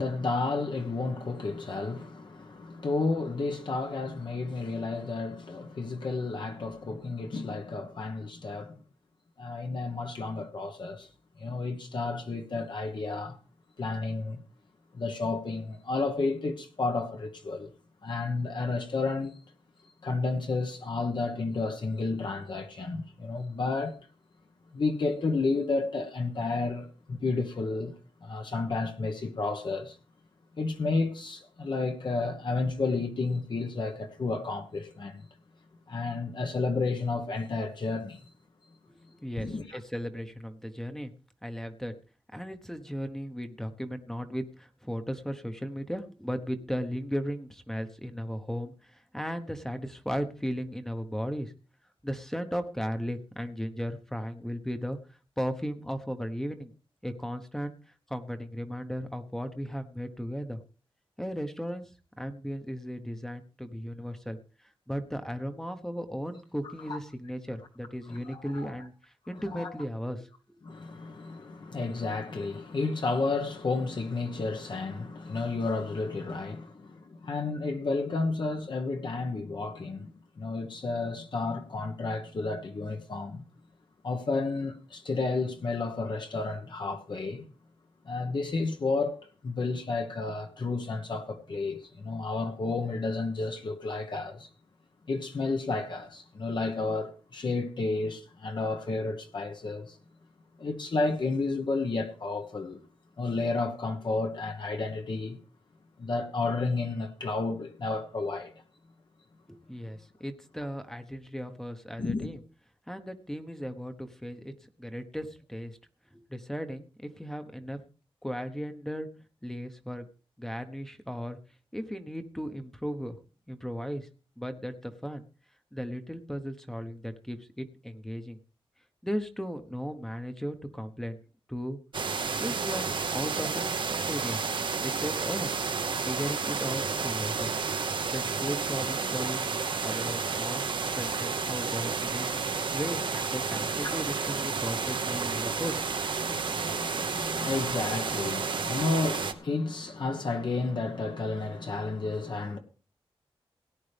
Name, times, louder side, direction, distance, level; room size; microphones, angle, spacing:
voice 1, 0.0-8.8 9.4-11.1 11.4-13.4 13.8-14.4 14.9-17.7 18.0-19.4 20.0-24.0 24.7-27.9 28.2-30.0 30.6-35.2 35.9-38.3 39.4-39.8 66.9-67.0 68.1-68.7 69.5-69.7 70.6-83.4 84.0-87.5 88.0-89.2 89.4-94.5 95.1-100.0 100.6-102.8 103.2-105.4 106.0-108.5 112.0-112.3 142.6-142.8 143.5-144.0 146.2-152.6, left 3 dB, 50° left, 1.2 m, -31 dB
voice 2, 39.2-41.1 41.4-41.9 42.3-51.5 52.0-55.0 55.4-56.7 57.0-57.7 58.1-60.6 61.2-61.8 62.2-64.4 64.9-70.3 109.5-112.4 112.9-114.5 114.8-115.8 116.1-117.8 118.2-119.1 119.4-120.1 120.4-121.4 121.7-123.2 123.5-124.1 124.4-125.2 125.7-128.4 129.0-131.2 131.5-131.8 132.4-134.4 134.8-135.6 136.1-137.5 138.1-139.5 139.8-142.3 142.7-145.8, equal, 5° left, 1.0 m, -36 dB
sound 1, 131.9-149.3, right 5 dB, 55° right, 0.9 m, -31 dB
17.5 x 10.0 x 3.4 m
wide cardioid pair, 140°, 10 cm